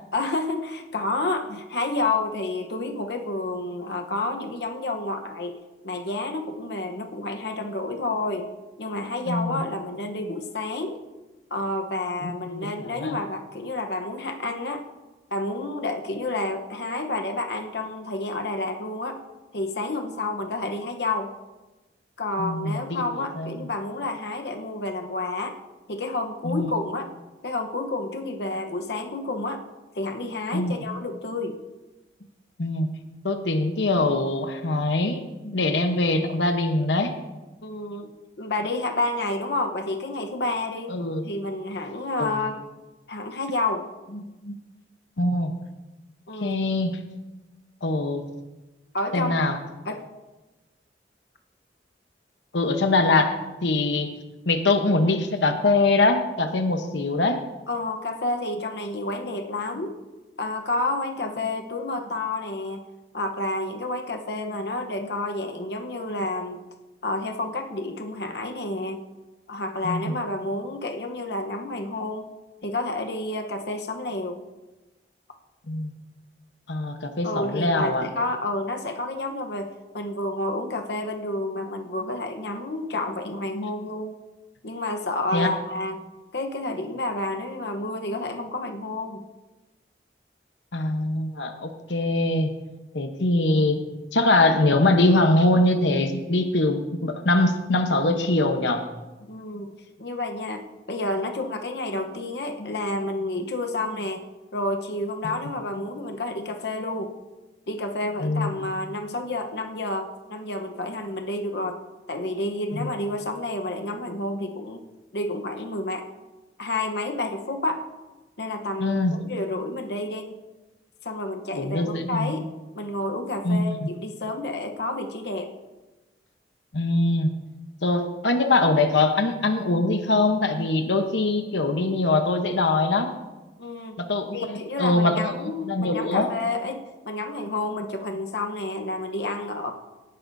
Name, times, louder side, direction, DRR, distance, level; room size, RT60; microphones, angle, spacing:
voice 1, 0.1-5.6 5.8-8.5 8.8-11.0 11.5-14.8 15.3-19.2 19.5-21.3 22.2-25.5 25.9-27.1 27.4-29.6 29.9-31.6 35.4-35.6 37.6-38.1 38.4-40.9 41.2-42.6 43.1-44.6 46.3-46.6 48.9-49.4 49.8-50.0 57.7-60.0 60.4-62.8 63.1-66.6 67.0-69.0 69.5-72.3 72.6-74.4 77.2-79.7 79.9-84.2 84.6-86.0 86.3-89.2 99.3-100.6 100.9-104.2 104.5-107.1 107.7-111.8 112.1-114.8 115.1-116.0 116.6-117.8 118.4-120.4 121.0-122.4 122.7-125.5 133.6-134.0 134.3-139.7, left 2 dB, 70° left, 4 dB, 0.9 m, -30 dB
voice 2, 9.3-9.6 12.5-13.2 22.4-23.0 23.3-23.5 26.4-26.7 30.5-30.7 32.6-32.9 33.2-35.2 35.5-37.1 40.9-41.2 42.2-42.4 45.2-45.5 46.4-47.1 47.8-48.3 49.1-49.6 52.5-53.4 53.6-54.1 54.5-57.4 69.8-70.2 75.7-75.9 76.7-78.1 85.3-85.5 90.7-92.5 92.9-93.8 94.1-98.9 108.2-108.5 112.8-112.9 118.8-119.2 121.5-122.3 123.4-123.9 126.7-127.3 127.8-133.1 134.0-135.3 135.6-136.3, left 2 dB, 90° left, 6 dB, 1.0 m, -23 dB
18.0 x 11.0 x 2.7 m, 1.1 s
head